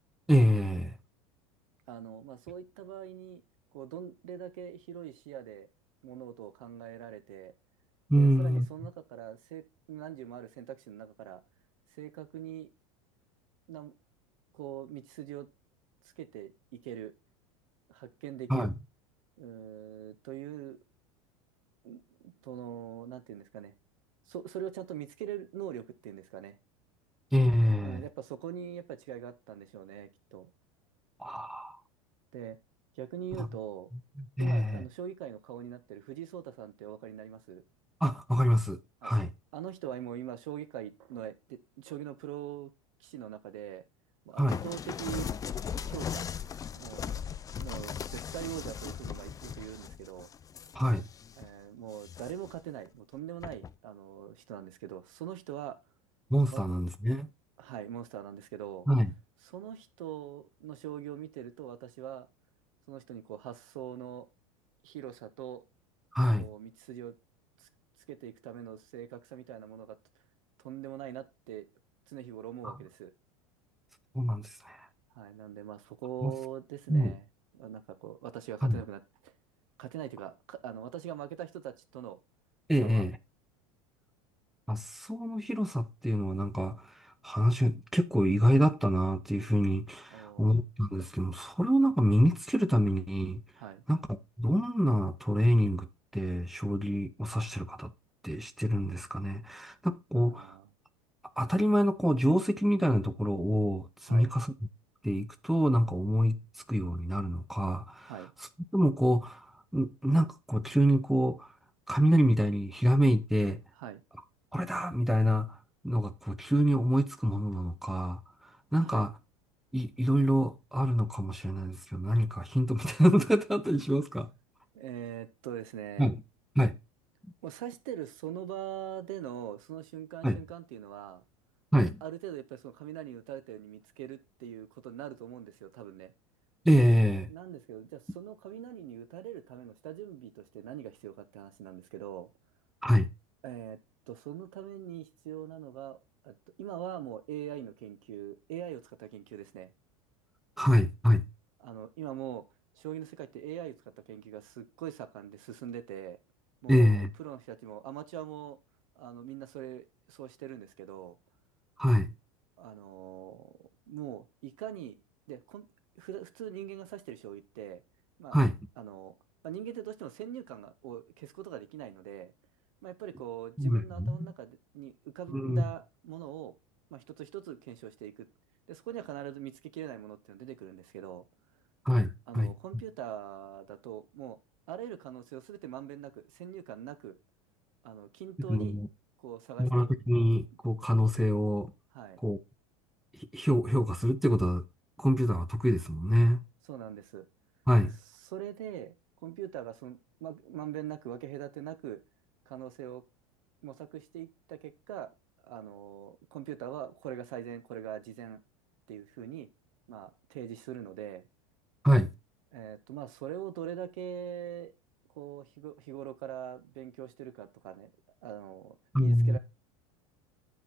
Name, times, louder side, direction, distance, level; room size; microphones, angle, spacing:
voice 1, 0.3-0.9 8.1-8.7 18.5-18.7 27.3-28.0 31.2-31.8 34.4-34.8 38.0-39.3 44.4-44.6 50.7-51.0 56.3-57.3 58.9-59.1 66.1-66.5 72.6-72.7 74.1-74.8 76.2-76.3 76.9-77.1 78.6-78.8 82.7-83.1 84.7-86.8 87.2-93.4 93.9-94.0 94.4-95.9 96.1-97.9 98.2-100.5 101.4-104.5 105.0-106.4 106.7-108.1 108.7-109.4 109.7-111.5 111.9-113.6 114.5-115.5 115.8-118.2 118.7-119.1 119.7-124.3 126.0-126.2 126.6-126.8 130.2-130.4 131.7-132.0 136.6-137.3 142.8-143.1 150.6-151.2 156.7-157.1 161.8-162.1 168.3-168.5 173.6-174.2 175.3-175.6 181.9-182.5 188.5-188.9 189.6-191.7 192.2-192.4 193.3-194.6 195.0-196.4 197.7-198.0 211.8-212.1 218.9-219.4, equal, ahead, 0.8 m, -26 dB
voice 2, 1.9-3.4 3.7-5.7 6.0-7.5 8.1-11.4 11.9-12.7 13.7-13.9 14.5-15.5 16.2-17.1 17.9-18.7 19.4-20.8 21.8-23.7 24.3-26.6 27.8-30.5 32.3-32.6 32.9-33.9 34.4-37.6 39.0-39.1 39.5-42.7 43.0-43.8 44.3-45.3 45.9-46.3 46.8-47.2 47.6-50.3 51.4-55.8 56.5-56.6 57.6-58.9 59.4-62.3 62.9-64.3 64.8-65.6 66.4-67.1 67.6-67.7 68.1-70.0 70.6-71.7 72.1-73.1 75.1-77.2 77.5-79.3 79.8-82.2 82.8-83.1 90.1-90.6 93.6-93.8 100.1-100.7 104.1-104.3 108.1-108.3 113.7-114.0 118.8-119.1 124.7-126.1 127.4-131.2 132.0-136.1 137.3-142.3 143.4-143.8 144.1-146.0 146.2-149.7 151.6-152.4 152.7-153.8 154.1-156.2 156.6-158.6 159.0-161.2 162.6-163.5 163.9-165.0 165.3-165.7 166.0-167.8 168.2-168.4 168.8-169.1 169.4-172.3 172.8-176.5 176.9-178.3 178.7-181.2 182.3-184.4 184.7-187.2 187.8-188.8 189.2-189.9 191.9-192.2 196.7-197.3 198.2-199.0 199.2-202.0 202.5-203.0 203.6-205.1 205.5-208.4 208.9-209.5 209.9-211.3 212.5-214.7 215.1-217.9 218.2-219.4, right 11 dB, 65° right, 0.9 m, -42 dB
sound 1, 44.5-51.5 51.9-52.6 53.4-53.7, left 7 dB, 20° left, 0.4 m, -38 dB
10.5 x 4.4 x 4.1 m
hypercardioid pair, 85°, 18 cm